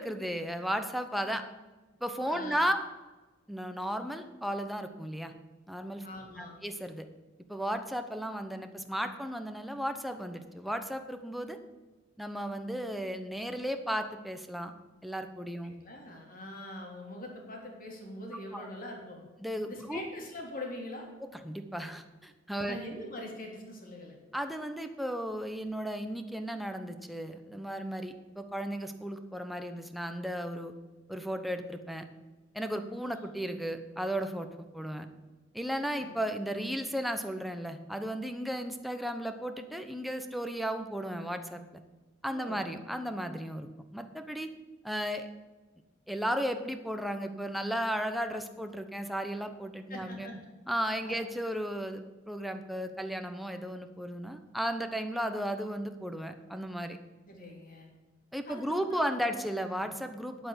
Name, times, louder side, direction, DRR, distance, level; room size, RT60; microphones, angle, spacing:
voice 1, 0.0-1.4 2.0-2.8 3.5-5.3 5.7-6.1 6.4-7.0 7.5-11.6 12.2-14.7 15.0-15.7 18.5-18.7 19.4-20.0 21.2-22.8 24.3-30.7 31.1-32.1 32.5-34.5 34.7-35.1 35.5-41.6 42.2-43.7 43.9-44.5 44.8-45.3 46.1-50.3 50.7-57.0 58.3-60.5, equal, ahead, 7 dB, 0.9 m, -35 dB
voice 2, 2.3-2.8 6.0-6.6 15.6-19.2 19.7-21.1 22.6-24.2 33.1-33.3 35.9-36.1 42.3-42.7 49.9-50.3 51.0-51.2 57.3-57.9 58.4-59.4 59.8-59.9, left 1 dB, 45° left, 0 dB, 3.1 m, -43 dB
9.3 x 8.5 x 8.1 m, 1.2 s
head